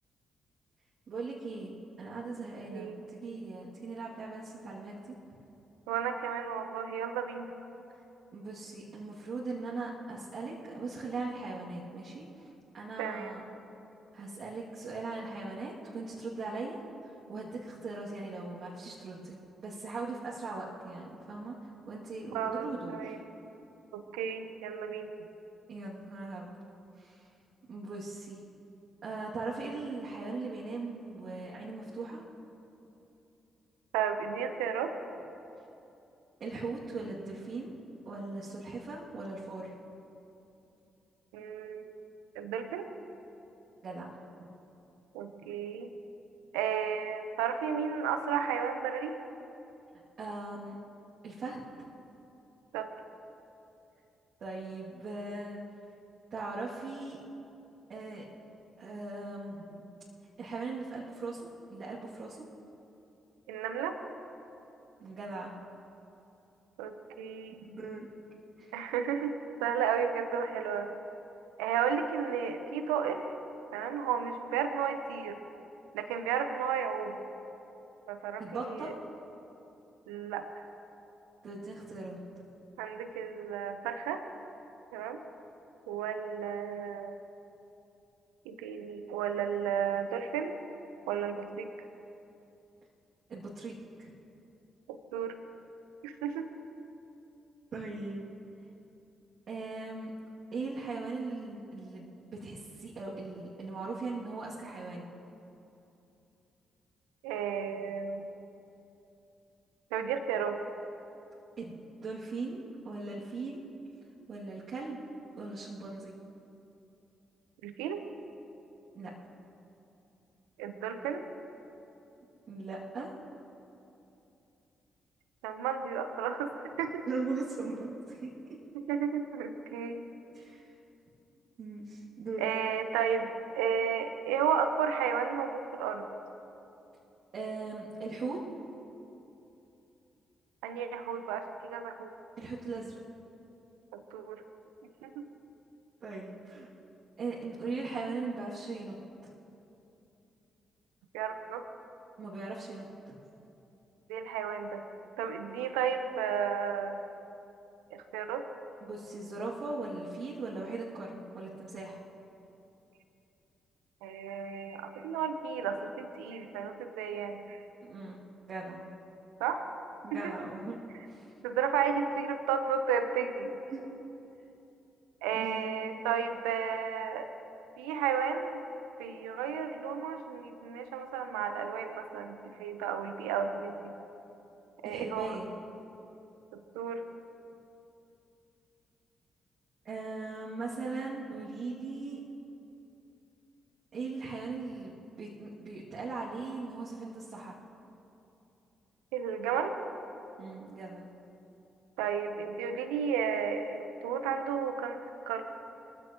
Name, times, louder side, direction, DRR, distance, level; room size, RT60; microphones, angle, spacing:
voice 1, 1.1-1.7 2.0-5.1 8.3-12.5 12.7-13.4 14.1-16.8 17.3-23.2 25.7-26.5 27.0-27.3 27.7-28.5 29.0-32.2 36.4-37.7 38.0-39.7 43.8-44.5 50.2-50.8 51.2-51.9 54.4-55.6 56.3-57.2 57.9-58.2 58.8-59.8 60.4-62.5 65.0-65.5 67.6-68.1 68.6-68.7 78.4-78.9 81.4-82.2 93.3-94.1 97.7-98.3 99.5-100.1 100.5-105.1 111.6-113.6 114.3-115.0 115.4-116.1 118.9-119.1 122.5-123.1 127.1-128.3 130.3-130.7 131.6-132.4 137.3-138.4 142.4-143.0 146.0-146.7 147.2-148.9 152.2-153.1 158.8-162.0 167.8-168.2 168.5-168.9 170.0-170.8 171.1-171.3 173.7-173.8 175.3-175.6 184.8-185.5 189.8-192.2 193.9-197.5 200.4-201.1, right 3 dB, 55° right, -7 dB, 2.5 m, -39 dB
voice 2, 2.7-3.0 5.9-7.5 13.0-13.3 22.3-23.2 23.9-25.1 33.9-34.9 41.3-42.0 42.3-42.9 45.1-45.9 46.5-49.2 52.7-52.9 63.5-63.9 66.8-67.6 68.7-69.3 69.6-70.9 71.6-73.3 73.7-75.4 75.9-77.2 78.1-78.9 80.1-80.6 82.8-84.2 84.9-85.2 85.9-87.2 88.4-90.5 91.1-91.7 94.9-95.4 96.0-96.5 107.2-108.3 109.9-110.6 117.6-118.0 120.6-121.2 125.4-127.0 128.7-130.0 132.4-133.3 133.5-136.1 140.6-142.1 143.9-144.4 145.0-145.3 151.1-151.7 154.1-154.8 155.2-157.0 157.9-158.4 164.0-167.6 169.4-169.7 170.1-170.3 171.4-173.5 175.2-177.3 177.8-178.6 179.0-183.9 184.8-185.4 186.5-187.1 199.1-199.8 202.0-205.0 205.3-205.4, right 7 dB, 80° right, 8 dB, 0.9 m, -33 dB
23.5 x 15.5 x 3.1 m, 2.9 s
hypercardioid pair, 40°, 0 cm